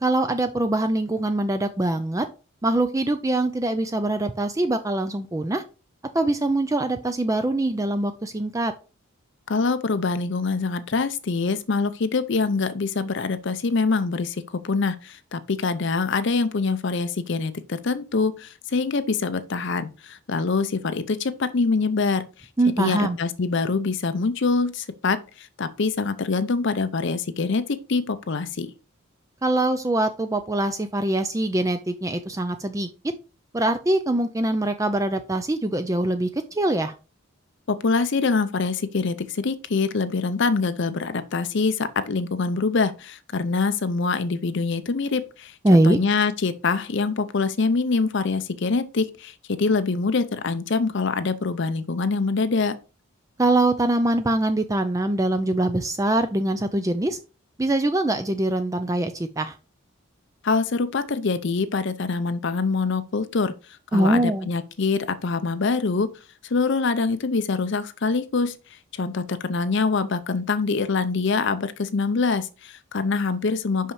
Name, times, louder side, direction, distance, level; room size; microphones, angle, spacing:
voice 1, 0.0-2.3 2.6-5.6 6.1-8.7 22.6-23.2 29.4-32.9 33.5-36.9 45.6-46.0 53.4-57.2 57.6-59.6 63.9-64.5, right 1 dB, 15° right, 0.4 m, -23 dB
voice 2, 9.5-22.5 22.8-28.7 37.7-52.8 60.4-63.5 63.9-66.1 66.4-73.9, left 4 dB, 55° left, 0.6 m, -24 dB
5.6 x 5.4 x 4.7 m
head